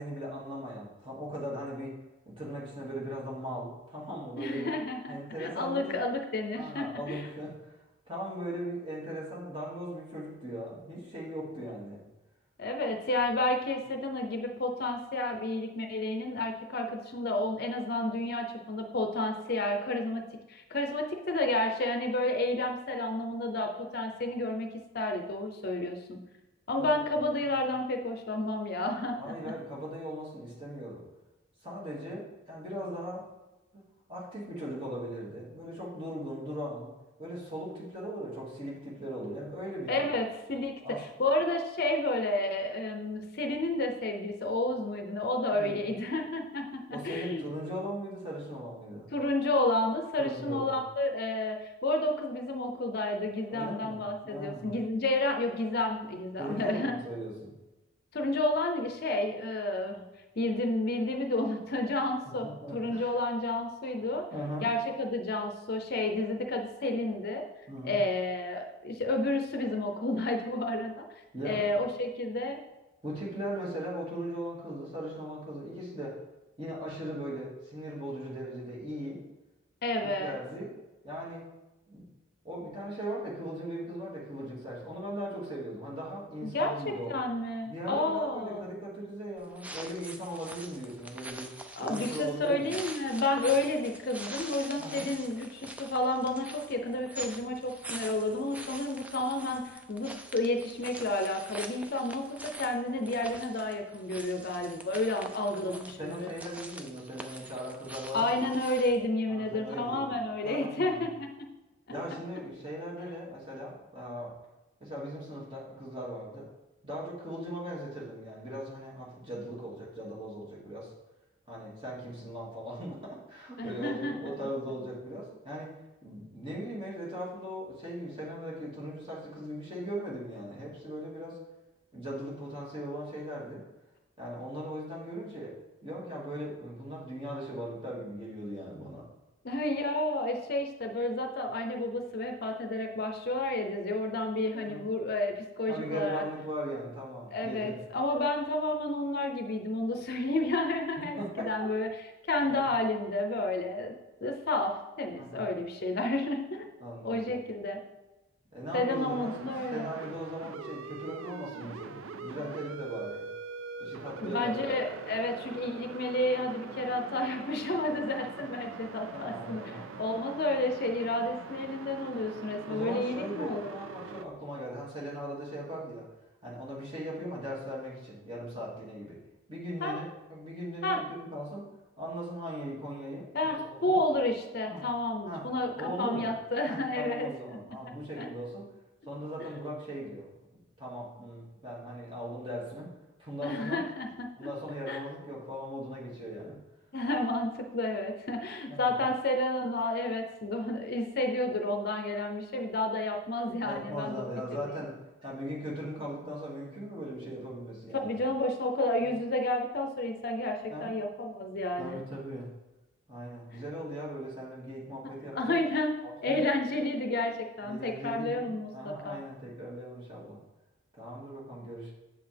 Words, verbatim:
bile anlamayan, tam o kadar hani bir tırnak içine böyle biraz da mal, tamam mı? Böyle enteresan. Alık, alık denir. Aha, alık. Tam böyle bir enteresan, dangoz bir çocuktu ya. Hiç şey yoktu yani. Evet, yani belki Sedana gibi potansiyel bir iyilik meleğinin erkek arkadaşının da ol- en azından dünya çapında potansiyel, karizmatik. Karizmatikti de gerçi yani böyle eylemsel anlamında da potansiyelini görmek isterdi. Doğru söylüyorsun. Ama ben Evet. kabadayılardan pek hoşlanmam ya. Hayır hayır, kabadayı olmasını istemiyorum. Sadece yani biraz daha aktif bir çocuk olabilirdi. Böyle çok durgun, duran, böyle soluk tipler olur ya, çok silik tipler olur. Yani öyle bir çocuk. Evet, Silik'ti. Aş Bu arada şey böyle, em, Selin'in de sevgilisi Oğuz muydu ne? O da hmm. öyleydi. O senin turuncu olan mıydı, sarışın olan mıydı? Turuncu olandı, sarışın Turuncu olan. olandı. E, bu arada o kız bizim okuldaydı. Öyle Gizem'den mi? Ha. bahsediyorsun. Giz Ceyran, yok Gizem, Gizem. Turuncu olanı mı söylüyorsun? Turuncu olan şey, e, bildim, bildiğimi de unuttum. Cansu. Turuncu olan Cansu'ydu. Aha. Gerçek adı Cansu. Şey, dizideki adı Selin'di. Hı hı. E, işte öbürüsü bizim okuldaydı bu arada. Ya E, o şekilde. bu tipler mesela, o turuncu olan kızı, sarışın olan kızı, ikisi de yine aşırı böyle sinir bozucu derecede iyi Evet. tiplerdi. Yani o bir tane şey var da, Kıvılcım diye bir kız var da, kıvırcık saçlı. Onu ben daha çok seviyordum. Hani daha insancıydı o. Gerçekten mi? Diğerleri daha böyle Aa. karikatürize ya. Öyle bir insan olabilir mi diyorsun? Hani böyle bir Aa, bir şey oluştur olabilir mi? söyleyeyim mi? Ben öyle bir kızdım. O yüzden Selin güçlüsü falan bana çok yakında ve kılıcıma çok sinir olurdum. Ama sanırım bu tamamen zıt yetişmekle alakalı. Bir insan nasılsa kendini diğerlerine daha yakın görüyor galiba. Öyle al- Sen o algılamışımdır. şeyle değil miydin? O senin çağrı kızlar vardı ya. Aynen öyleydim, yemin Ha, sen ederim. öyleydin. Tamamen Ha. öyleydi. Ya şimdi şeylerde de mesela, aa, mesela bizim sınıfta kızlar vardı. Daha çok Kıvılcım'a benzetirdim yani. Biraz hani hafif cadılık olacak, cadaloz olacak biraz. Hani sen kimsin lan falan. Böyle olacak, o tarzda olacak biraz. Yani ne bileyim, hep etrafımda o şey gibi, Selena'daki turuncu saçlı kız gibi bir şey görmedim yani. Hepsi böyle biraz cadılık potansiyeli olan şeylerdi. Yani onları o yüzden görünce yok ya, böyle bunlar dünya dışı varlıklar gibi geliyordu yani bana. Ya e, şey işte böyle zaten anne babası vefat ederek başlıyorlar ya diziye. Oradan bir hani Hı. bu e, Tabii psikolojik olarak. garibanlık var yani, tamam Evet yedim. ama ben tamamen onlar gibiydim, onu da söyleyeyim yani. Eskiden böyle kendi halinde böyle saf, temiz Aha, öyle bir şeyler. O anladım. şekilde. E ne yapalım o Selena zaman? Mutlu öyle. Senaryoda o zaman şey, kötü okumamasın bu çocuk. Düzeltelim de bari. İşi tatlıya Bence bari. evet, çünkü iyilik meleği hadi bir kere hata yapmış ama düzelsin bence de hatasını. Olmaz öyle şey, iradesini elinden alıyorsun O resmen. zaman Öyle iyilik mi şöyle, olur? bak çok aklıma geldi. Hem Selena arada şey yapardı ya. Hani ona bir şey yapayım ama ders vermek için. Yarım saatliğine gibi. Bir Ha günlüğüne, bir günlüğüne ha götürüp kalsın. Anlasın Hanya'yı, Konya'yı. ha, bu olur işte, Ha, tamamdır. ha, Buna o oldu kafam mu? yattı. Ha, tamam o Evet. zaman. Ha, bu şekilde olsun. Sonunda zaten Burak şey diyor. Tamam, hı, ben hani aldım dersimi. Bundan sonra bundan sonra yaramazlık yok falan moduna geçiyor yani. Mantıklı, evet. Zaten Ha, Selena da evet hissediyordur ondan gelen bir şey. Bir daha da yapmaz yani. Ben de o yapmazlar ya zaten. fikirdeyim. Yani bir gün kötülük kaldıktan sonra mümkün mü böyle bir şey yapabilmesi yani? Tabii canım, başına o kadar yüz yüze geldikten sonra insan gerçekten Ha? yapamaz yani. Tabii tabii. Aynen. Güzel oldu ya, böyle seninle bir geyik muhabbeti yaptık. Aynen. Akşam Eğlenceliydi gerçekten. eğlenceliydi. Tekrarlayalım Aha, mutlaka. aynen, tekrarlayalım inşallah. Tamamdır bakalım, görüşürüz.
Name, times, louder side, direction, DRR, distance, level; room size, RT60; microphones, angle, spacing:
voice 1, 0.0-2.0 2.3-4.7 5.1-6.0 6.5-7.6 8.1-12.0 26.8-27.0 29.2-31.0 31.6-33.3 33.7-33.8 34.1-36.9 37.2-40.0 40.8-41.0 45.5-45.8 46.9-49.1 50.2-50.8 53.5-54.7 56.4-57.5 62.4-63.1 64.3-64.7 67.7-68.0 71.3-71.8 73.0-76.2 76.6-79.2 80.2-80.7 81.0-81.4 81.9-82.1 82.4-87.1 87.7-91.5 91.8-92.7 94.8-95.1 105.5-108.4 109.3-110.2 110.4-111.1 111.9-114.3 114.8-116.5 116.8-120.9 121.5-125.7 126.0-131.4 131.9-133.6 134.2-135.5 135.8-139.0 144.5-144.8 145.7-147.8 151.2-151.5 152.5-152.6 155.1-155.5 156.8-157.3 158.5-163.2 163.8-164.7 168.2-168.4 169.1-169.9 172.7-176.0 176.4-179.2 179.5-180.0 180.3-181.6 182.0-183.3 183.6-184.0 184.6-184.8 185.3-185.4 185.8-186.3 186.7-188.7 189.0-192.9 193.2-193.8 194.4-196.6 198.7-198.9 203.6-204.9 205.2-208.2 210.7-210.9 211.8-212.5 213.1-215.5 216.0-216.4 217.6-220.4 221.0-221.9, equal, 25° right, -5 dB, 2.1 m, -39 dB
voice 2, 4.4-7.2 12.6-20.2 20.5-24.7 24.9-26.2 26.7-29.5 39.9-47.4 49.1-56.9 58.1-60.0 60.4-64.3 64.6-67.4 67.8-71.1 71.4-72.6 79.8-80.4 86.4-88.7 91.7-106.3 108.1-111.5 123.6-124.2 139.4-146.2 147.3-151.9 152.3-153.9 154.2-156.7 157.0-157.8 158.7-159.8 164.2-173.7 179.8-180.0 180.8-181.0 183.3-188.3 193.4-194.5 194.9-195.0 196.9-204.3 204.7-204.8 208.0-212.0 215.3-215.9 216.2-219.2, left 2 dB, 50° left, 5 dB, 0.6 m, -31 dB
sound 1, 89.4-109.1, right 1 dB, 5° right, 0.3 m, -45 dB
sound 2, 159.1-174.2, right 5 dB, 85° right, 0.4 m, -43 dB
7.3 x 6.7 x 3.4 m, 1.0 s
head